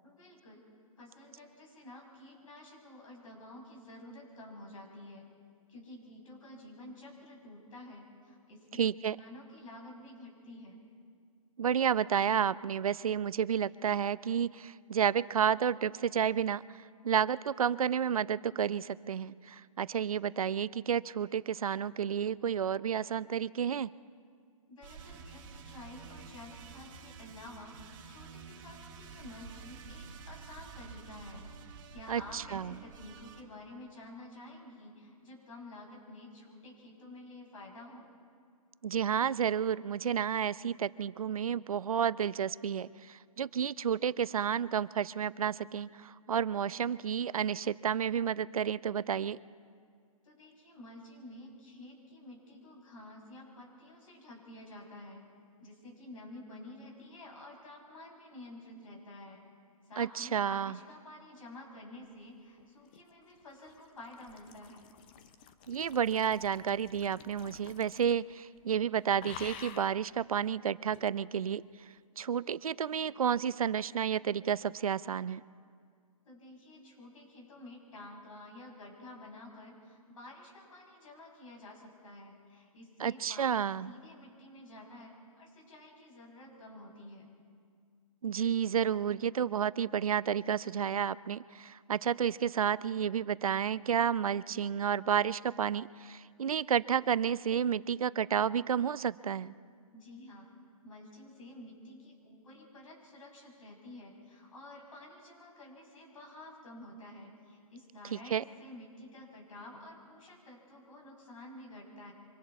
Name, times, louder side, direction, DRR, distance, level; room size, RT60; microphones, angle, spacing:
voice 1, 0.0-0.7 1.0-5.2 5.7-8.7 9.2-10.8 24.7-27.8 28.1-31.4 31.9-38.0 50.2-55.2 55.6-59.4 59.9-64.8 76.2-87.3 99.9-100.5 100.8-112.1, left 1 dB, 65° left, -1 dB, 7.4 m, -50 dB
voice 2, 8.8-9.2 11.6-23.9 32.1-32.7 38.8-49.4 60.0-60.8 65.7-71.6 72.2-75.4 83.0-83.9 88.2-99.5 108.3-108.4, right 8 dB, 70° right, 17 dB, 0.6 m, -31 dB
sound 1, 24.8-33.4, right 5 dB, 35° right, 2.2 m, -50 dB
sound 2, 62.6-68.3 68.6-68.8 69.2-70.0 70.9-71.1, left 8 dB, 15° left, 0.5 m, -51 dB
27.5 x 25.0 x 4.2 m, 2.1 s
hypercardioid pair, 165°, 19 cm